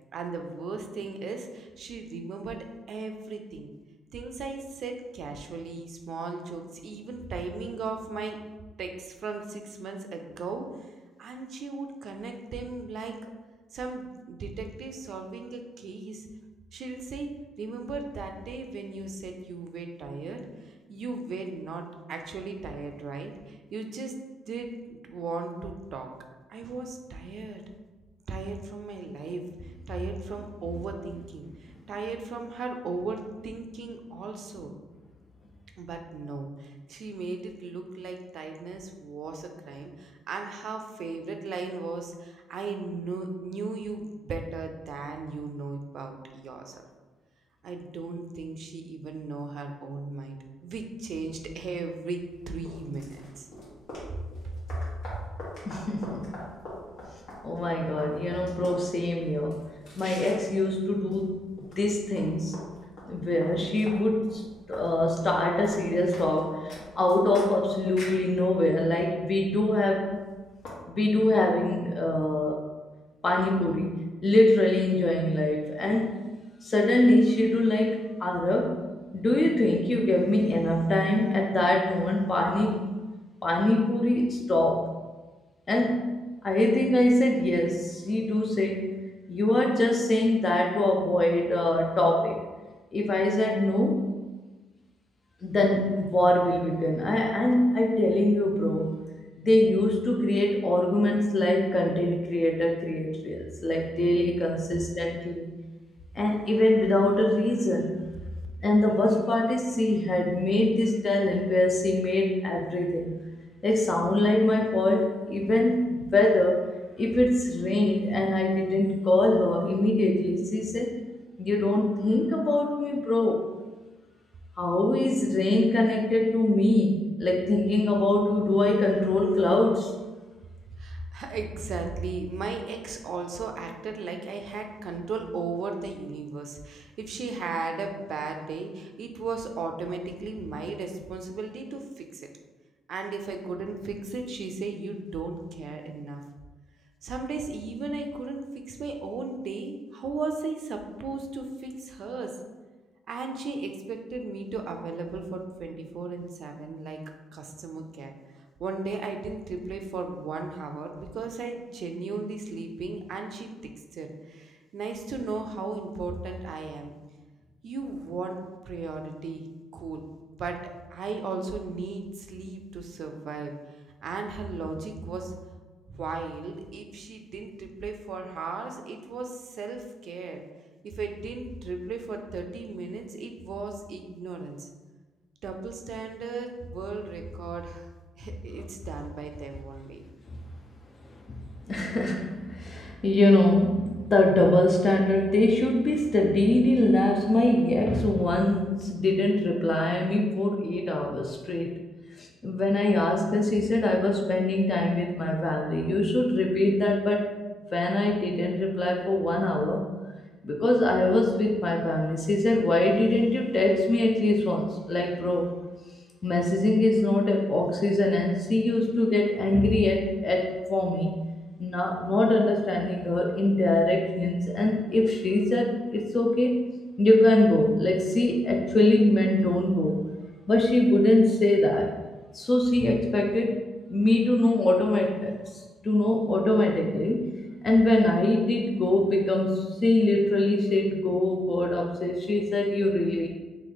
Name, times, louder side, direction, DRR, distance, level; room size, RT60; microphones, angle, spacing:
voice 1, 0.1-2.6 2.9-3.7 4.1-8.4 8.8-10.7 11.2-13.2 13.7-16.3 16.7-24.1 24.5-26.1 26.5-27.6 28.3-34.7 35.8-46.8 47.6-50.4 50.6-53.5 55.1-55.2 105.2-105.3 130.8-142.3 142.9-146.2 147.0-152.3 153.1-157.0 157.3-158.1 158.6-163.5 163.9-166.9 167.6-168.4 168.7-169.5 169.7-170.0 170.3-170.6 170.9-173.5 174.0-175.3 175.9-180.4 180.8-184.7 185.4-187.9 188.2-190.0, right 4 dB, 65° right, 5 dB, 0.5 m, -36 dB
sound 1, 52.2-70.7, left 1 dB, 80° left, 1.3 m, -45 dB
voice 2, 55.7-56.3 57.4-59.6 60.0-62.6 63.1-64.4 64.7-70.2 70.9-72.6 73.2-76.1 76.6-78.8 79.1-82.8 83.4-84.9 85.7-86.1 86.4-88.9 89.3-92.4 92.9-94.1 95.4-99.0 99.4-105.5 106.1-107.9 108.6-113.1 113.6-116.7 117.0-121.0 121.4-123.4 124.6-129.9 191.3-191.4 191.7-201.8 202.2-207.3 207.7-209.8 210.4-215.5 216.2-221.1 221.6-226.6 227.0-230.0 230.5-231.9 232.3-233.6 233.9-237.3 237.6-243.3, left 1 dB, 35° left, 1 dB, 0.5 m, -24 dB
3.2 x 2.9 x 4.0 m, 1.2 s
cardioid pair, 90°, 0 cm